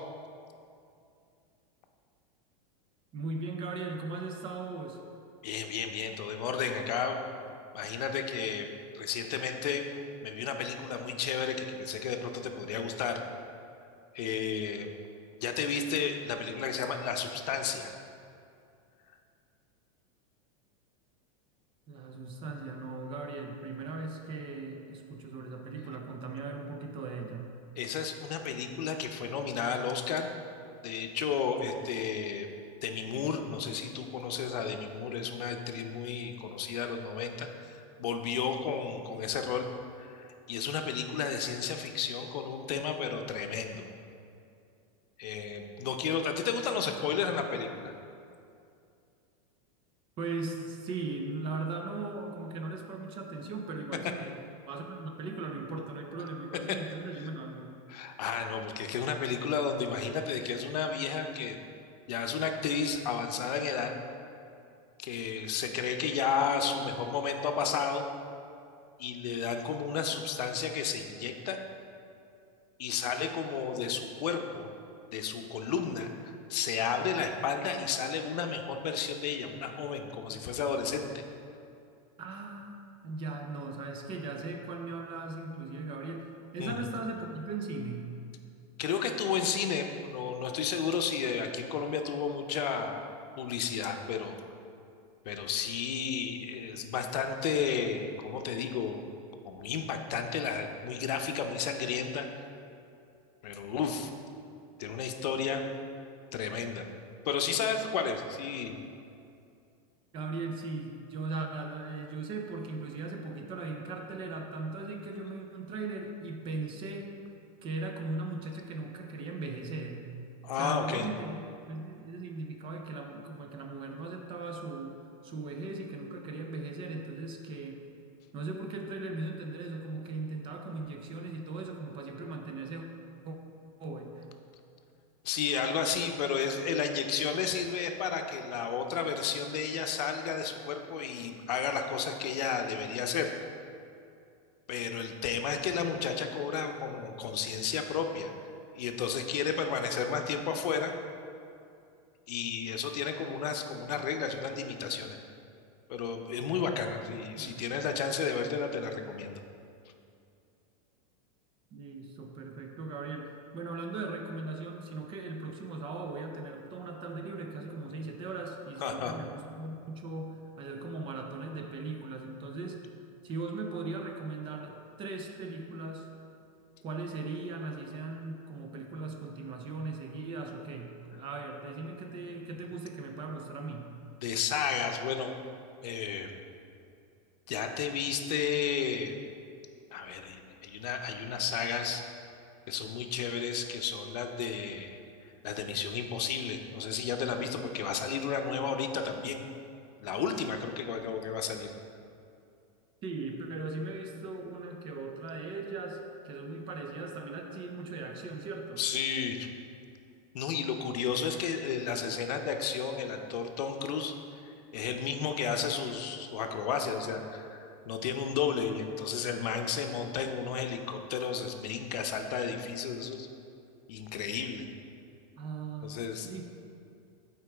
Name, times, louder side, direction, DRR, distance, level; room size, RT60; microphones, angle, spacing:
voice 1, 3.1-5.0 21.9-27.5 46.8-47.1 50.2-54.3 54.7-57.7 82.2-82.8 83.0-88.1 110.1-117.1 117.6-120.1 120.5-127.8 128.3-132.9 133.2-133.4 133.8-134.3 157.4-157.7 161.7-172.8 173.2-176.1 176.8-183.9 203.0-208.8 225.4-226.4, right 3 dB, 25° right, 4 dB, 0.5 m, -38 dB
voice 2, 5.4-7.2 7.7-9.8 10.2-13.2 14.1-14.9 15.4-17.9 27.8-30.3 30.8-32.5 32.8-39.6 40.0-43.8 45.2-47.9 57.1-57.3 57.9-61.6 62.1-63.9 65.0-68.0 69.0-71.6 72.8-74.7 75.1-81.1 86.6-86.9 88.8-93.1 93.4-94.4 95.3-99.0 99.4-102.3 103.4-104.1 104.8-105.6 106.3-106.9 107.3-108.8 120.4-121.1 135.2-143.3 144.7-148.3 148.7-150.9 152.3-155.2 155.9-159.4 168.8-169.1 184.2-185.3 185.8-186.3 187.5-189.2 189.9-192.0 192.7-195.0 195.4-199.4 200.0-201.7 208.8-209.5 210.3-214.1 214.7-223.3 223.9-224.7 225.8-226.3, left 7 dB, 80° left, 6 dB, 0.6 m, -32 dB
8.0 x 4.6 x 3.4 m, 2.5 s
supercardioid pair, 155°, 20 cm